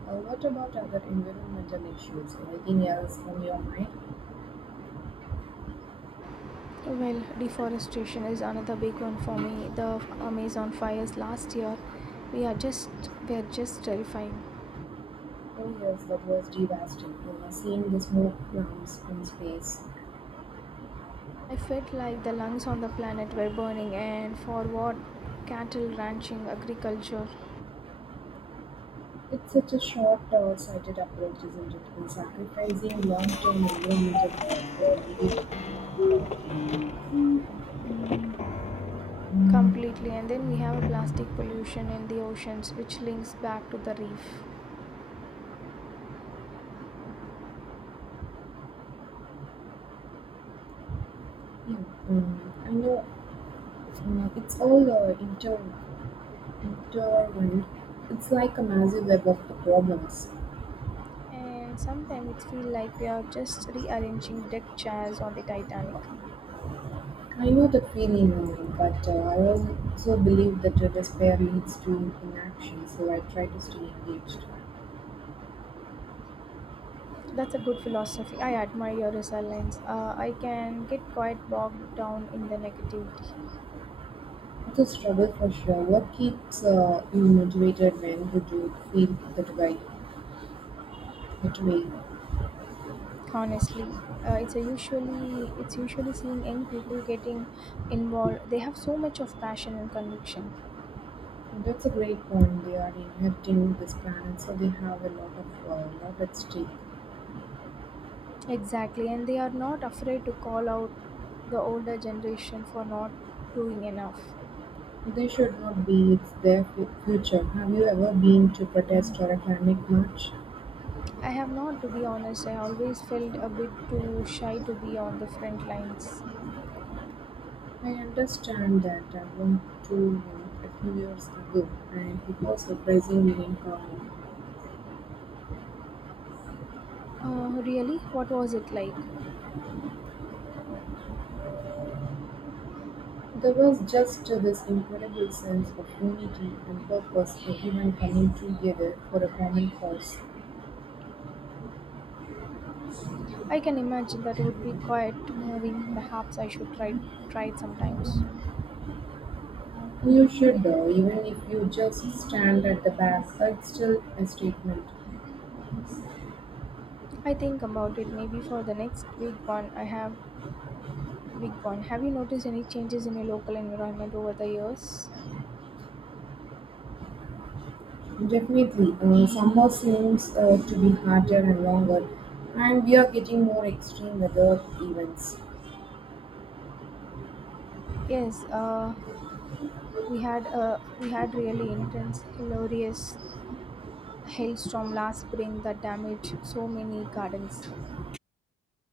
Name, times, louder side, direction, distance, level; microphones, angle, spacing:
voice 1, 2.7-3.0 3.5-3.6 15.8-15.9 16.3-16.7 17.7-18.3 29.8-30.5 32.6-32.7 33.0-34.1 52.1-52.2 52.7-53.0 54.1-54.2 54.6-55.1 55.5-55.6 57.0-57.6 58.3-59.3 59.7-60.0 67.4-67.7 68.0-68.5 68.8-69.6 70.1-70.5 70.8-70.9 71.2-71.6 71.9-72.0 73.0-73.5 85.0-86.3 86.6-88.2 88.5-88.6 88.9-89.1 89.6-89.7 91.6-91.8 102.0-102.1 102.3-102.5 102.7-102.9 103.2-103.7 104.6-104.7 115.2-115.5 115.8-116.2 116.4-116.6 117.1-118.5 118.9-120.3 128.2-128.3 128.5-129.0 129.4-129.6 129.9-130.2 132.5-132.6 132.9-133.3 143.4-144.8 145.2-145.6 146.0-146.1 146.9-147.2 147.7-148.3 148.6-148.9 149.4-149.7 160.0-161.2 161.5-161.9 162.3-163.5 163.8-164.0 164.4-164.5 178.2-182.0 182.6-183.7 184.2-184.6 185.0-185.1, right 5 dB, 20° right, 0.4 m, -22 dB
voice 2, 6.2-14.8 21.5-27.6 39.5-48.6 61.3-65.9 77.3-83.3 93.3-93.9 94.2-100.5 108.5-110.9 111.5-113.1 113.5-114.1 118.2-118.6 118.8-119.2 121.2-126.1 132.4-132.5 133.9-134.0 137.2-138.9 145.6-145.7 149.2-149.3 153.5-156.9 157.3-158.2 167.2-168.9 169.2-170.2 171.4-175.1 188.1-189.0 190.1-193.1 194.3-197.9, equal, ahead, 3.4 m, -33 dB
sound 1, 32.7-41.3 41.7-41.8, left 5 dB, 20° left, 0.8 m, -27 dB
cardioid pair, 90°, 30 cm